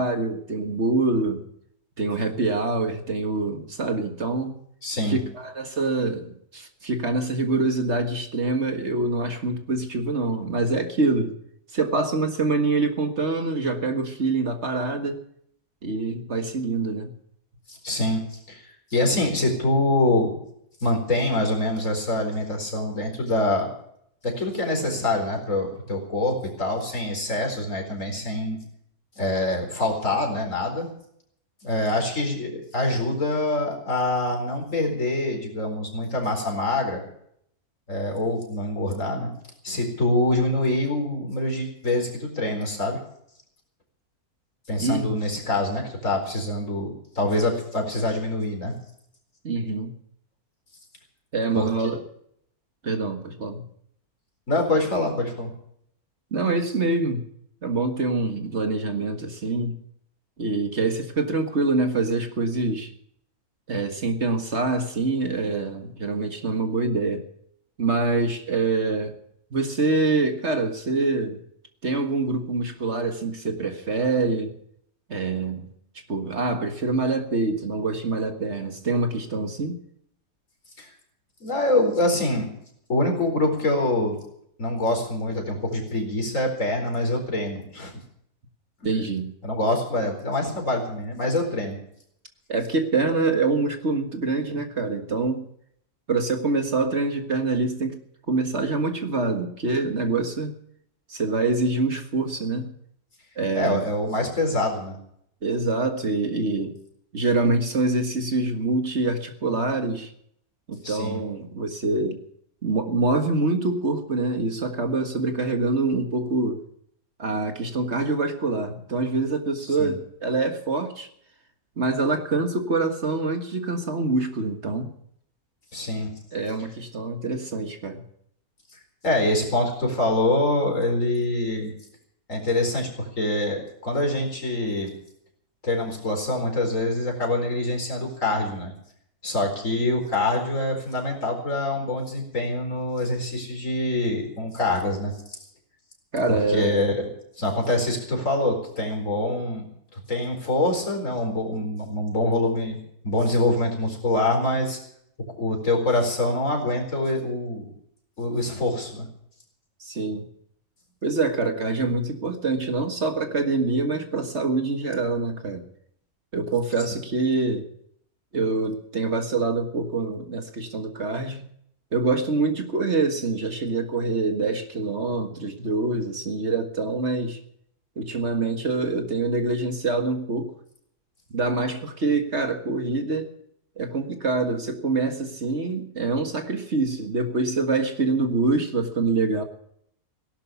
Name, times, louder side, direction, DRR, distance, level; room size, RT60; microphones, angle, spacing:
voice 1, 0.0-1.4 2.0-4.6 5.1-11.3 11.7-15.2 15.8-17.1 44.8-45.1 49.4-49.9 51.3-52.0 52.8-53.6 56.3-57.2 57.6-59.8 60.4-62.9 63.7-67.2 67.8-69.1 69.5-71.4 71.8-74.5 75.1-75.7 76.1-79.8 88.8-89.3 92.5-95.5 96.1-98.0 98.3-100.5 101.1-102.7 103.4-103.8 105.4-106.8 107.1-110.1 110.7-112.2 112.6-116.6 117.2-121.1 121.8-124.9 126.3-128.0 146.1-146.9 159.8-160.3 161.0-165.7 166.3-167.7 168.3-171.4 171.9-177.4 178.0-180.6 181.3-183.3 183.8-189.4, right 3 dB, 50° right, 6 dB, 1.9 m, -25 dB
voice 2, 4.8-5.2 17.7-18.6 18.9-20.3 20.8-23.7 24.2-28.6 29.2-30.9 31.6-37.0 37.9-39.3 39.6-43.0 44.7-48.7 51.5-51.9 54.5-55.5 80.8-80.9 81.4-82.5 82.9-84.2 84.6-87.9 89.4-91.8 103.5-105.0 110.8-111.2 119.6-120.0 125.7-126.1 129.0-131.7 132.3-134.9 135.6-138.7 139.2-145.4 146.3-147.1 147.4-149.7 149.9-152.8 153.0-154.8 155.4-157.7 158.2-159.1, left 1 dB, 55° left, 2 dB, 4.8 m, -25 dB
17.5 x 11.5 x 7.0 m, 0.69 s
omnidirectional pair, 1.6 m